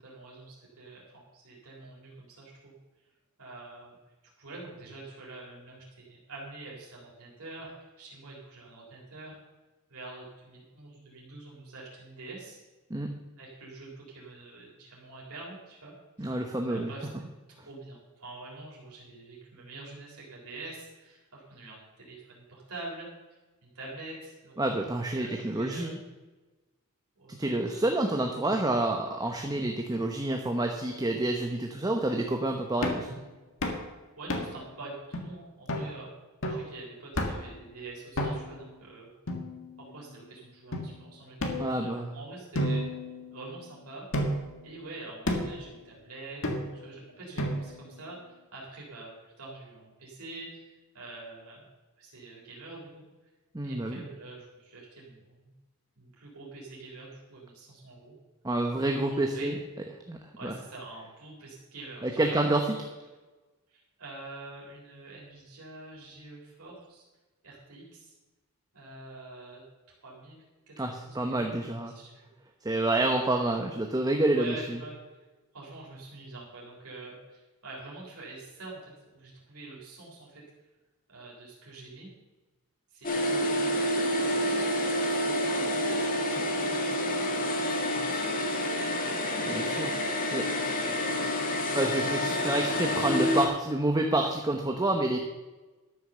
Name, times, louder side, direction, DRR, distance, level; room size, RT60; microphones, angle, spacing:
voice 1, 0.0-2.8 3.4-4.0 4.4-9.4 9.9-12.6 13.4-16.4 16.7-17.1 17.5-25.9 27.2-28.1 34.2-36.1 36.5-39.1 39.8-42.8 43.3-44.1 44.6-51.7 52.0-53.0 53.6-55.6 56.0-58.2 59.1-59.5 60.4-62.8 63.7-67.0 67.4-68.1 68.7-69.6 70.0-71.5 71.9-72.3 73.0-73.6 74.4-75.0 75.5-80.4 81.1-82.1 82.9-83.8 84.1-88.9 89.4-90.0 90.5-92.9, right 2 dB, 75° right, -4 dB, 3.8 m, -46 dB
voice 2, 16.2-16.9 24.6-26.0 27.4-33.2 41.6-42.1 53.5-54.0 58.4-59.5 60.1-60.2 60.4-60.5 62.0-62.7 70.8-71.9 72.6-74.8 89.4-89.9 90.3-90.5 91.7-95.2, right 2 dB, 15° right, 3 dB, 0.9 m, -28 dB
sound 1, 32.8-33.1 33.6-33.8 34.3-34.7 35.1-35.2 35.7-35.9 36.4-36.7 37.2-37.5 38.2-38.6 39.3-40.0 40.7-40.8 41.4-42.1 42.5-43.6 44.1-44.6 45.3-45.6 46.4-46.9 47.4-47.9, equal, 65° left, 1.9 m, -32 dB
sound 2, 83.0-93.5, left 1 dB, 40° left, 1.7 m, -28 dB
12.5 x 6.6 x 6.7 m, 1.2 s
head